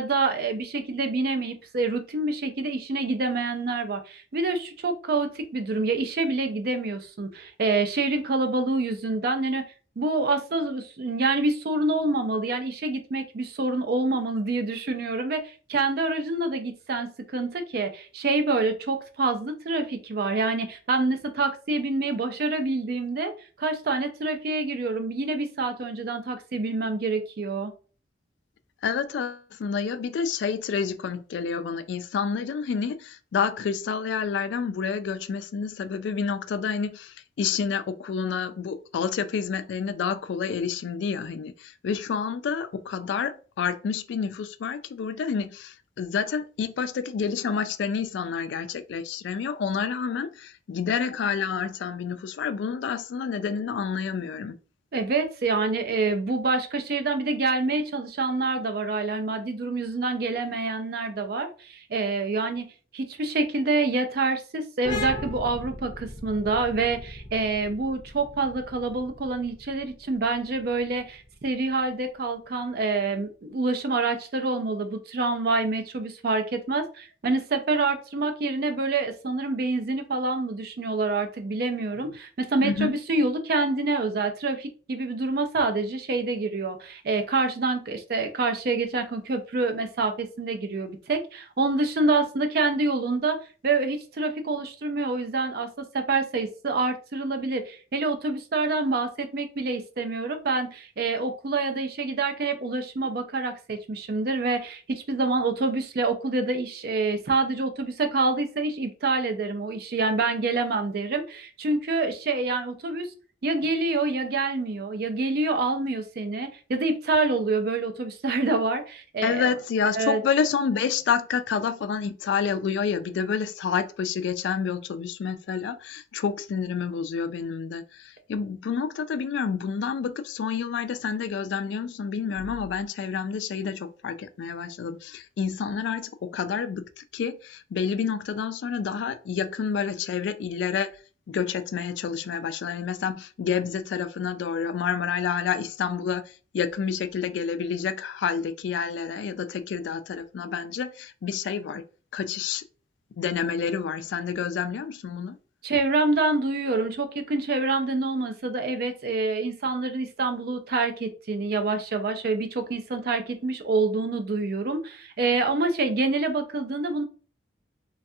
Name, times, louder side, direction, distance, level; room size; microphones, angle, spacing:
voice 1, 0.0-9.6 10.0-23.3 23.6-27.7 54.9-113.1 113.4-119.5 119.9-120.2 155.6-167.0, right 3 dB, 55° right, 0.4 m, -27 dB
voice 2, 28.8-54.6 82.6-83.0 119.2-140.9 141.3-151.8 152.1-152.6 153.2-155.4, left 6 dB, 80° left, 0.3 m, -29 dB
sound 1, 64.8-72.1, left 2 dB, 25° left, 0.6 m, -38 dB
3.2 x 2.3 x 2.6 m
head